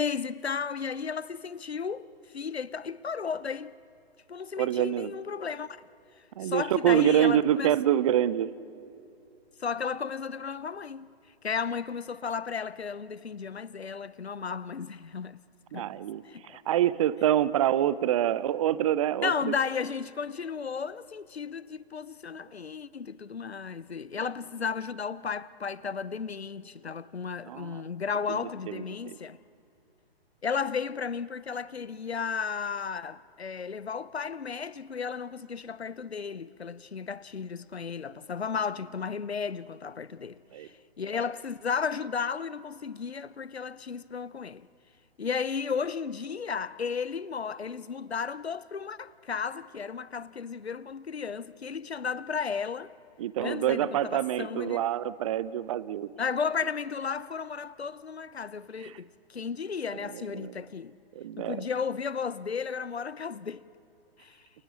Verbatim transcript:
e tal, e aí ela se sentiu filha e tal, e parou daí. Tipo, não se metia em nenhum problema mais. Aí só que daí ela começou... dos grandes. Só que ela começou a ter problema com a mãe. Que aí a mãe começou a falar pra ela que ela não defendia mais ela, que não amava mais ela. Aí, aí sessão para outra, outra, né? Não, outra... daí a gente continuou no sentido de posicionamento e tudo mais. E ela precisava ajudar o pai, o pai estava demente, estava com uma, um grau alto de demência. Ela veio para mim porque ela queria é, levar o pai no médico e ela não conseguia chegar perto dele, porque ela tinha gatilhos com ele, ela passava mal, tinha que tomar remédio quando estava perto dele. E aí ela precisava ajudá-lo e não conseguia porque ela tinha esse problema com ele. E aí, hoje em dia, ele, eles mudaram todos para uma casa, que era uma casa que eles viveram quando criança, que ele tinha dado para ela. Então, dois apartamentos ele... lá no prédio vazio. Largou o apartamento lá, foram morar todos numa casa. Eu falei, quem diria, né, a senhorita aqui? Não podia ouvir a voz dele, agora mora na casa dele.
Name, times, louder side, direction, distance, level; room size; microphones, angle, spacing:
voice 1, 0.0-3.7 4.3-5.8 6.4-7.8 9.6-11.1 11.4-15.4 15.7-15.9 16.2-16.6 19.2-29.4 30.4-44.7 45.2-52.9 53.4-54.8 56.2-60.9 61.4-63.7 64.2-64.4, left 6 dB, 80° left, 0.9 m, -34 dB
voice 2, 4.6-5.1 6.4-8.5 15.7-19.5 27.4-27.8 28.3-28.4 28.7-29.2 40.5-40.7 53.2-56.1 58.8-59.0 60.0-60.5 61.1-61.6, right 11 dB, 30° right, 0.6 m, -26 dB
30.0 x 29.0 x 3.9 m
figure-of-eight pair, 130°, 32 cm